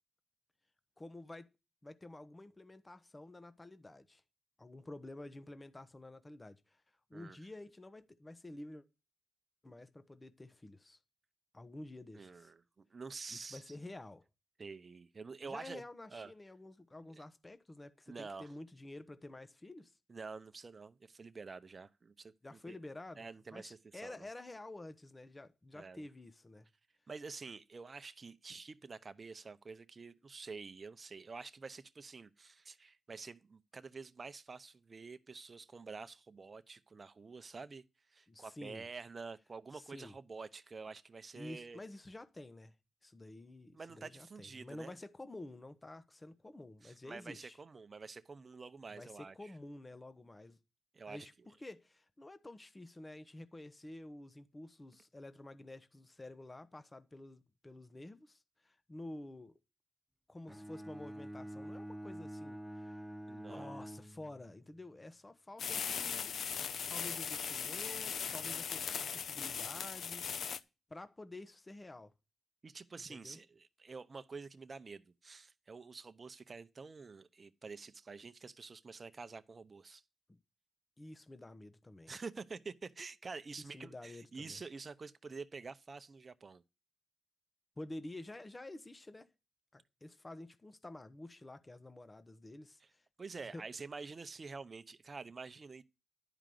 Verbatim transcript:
como vai, vai ter uma- alguma implementação da natalidade. Algum problema de implementação da natalidade. Um Hum, dia a gente não vai, ter- vai ser livre mais para poder ter filhos. Algum dia destes. hum, não Isso vai ser real. sei. Eu, não- eu Já é acho. real na ah, China em alguns, alguns aspectos, né? Porque você tem que não, ter muito dinheiro para ter mais filhos. não, não precisa não. Eu fui liberado já. Não precisa, Já não foi tem, é, liberado, não tem mais mas restrição, era, não. era real antes, né? Já, já É. teve isso, né? Mas assim, eu acho que chip na cabeça é uma coisa que não sei, eu não sei. Eu acho que vai ser tipo assim, vai ser cada vez mais fácil ver pessoas com braço robótico na rua, sabe? Com a Sim, perna, com alguma coisa sim. robótica. Eu acho que vai Isso, ser, mas isso já tem, né? Isso daí, mas isso não tá daí já tem. difundido, Mas não vai né? ser comum, não tá sendo comum, mas já Mas vai ser existe. comum, mas vai ser comum logo mais, Vai eu ser acho. comum, né? Logo mais. Eu A acho gente, que porque não é tão difícil, né? A gente reconhecer os impulsos eletromagnéticos do cérebro lá, passado pelos, pelos nervos, no, como se fosse uma movimentação. Não é uma coisa assim, não. nossa, fora, entendeu? É só falta de, talvez, investimento, talvez acessibilidade, para poder isso ser real, E tipo assim, entendeu? se- é uma coisa que me dá medo é o- os robôs ficarem tão eh, parecidos com a gente que as pessoas começarem a casar com robôs. Isso me dá medo também. Cara, isso Isso meio me que dá medo isso, também. isso é uma coisa que poderia pegar fácil no Japão. Poderia, já, já existe, né? Eles fazem tipo uns Tamaguchi lá, que é as namoradas deles. Pois é, aí você imagina se realmente, cara, imagina aí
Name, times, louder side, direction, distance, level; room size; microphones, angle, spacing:
voice 1, 1.0-1.5 1.8-4.2 4.6-6.8 7.1-8.8 9.6-11.0 11.5-12.5 13.3-14.3 15.4-20.0 22.4-26.7 38.3-38.9 39.7-40.1 41.4-42.7 43.0-47.6 48.9-50.6 51.1-59.6 60.3-63.1 63.4-66.4 66.9-70.3 70.9-72.1 73.1-73.4 80.3-80.4 81.0-82.1 83.7-84.6 87.8-89.3 89.7-93.1 93.4-93.6, left 2 dB, 25° left, 1.0 m, -50 dB
voice 2, 12.1-13.6 14.6-15.8 16.1-16.3 17.2-17.3 18.1-18.5 20.1-22.3 22.7-22.8 23.2-24.3 25.7-26.1 27.1-37.8 38.1-41.8 43.7-45.0 46.8-49.5 50.9-51.3 63.3-63.8 72.6-80.0 82.1-86.6 93.2-95.8, right 4 dB, 45° right, 0.8 m, -48 dB
Bowed string instrument, 60.5-64.7, equal, 5° left, 0.5 m, -47 dB
sound 1, 65.6-70.6, left 7 dB, 75° left, 0.7 m, -39 dB
11.0 x 5.1 x 7.8 m
cardioid pair, 55°, 0 cm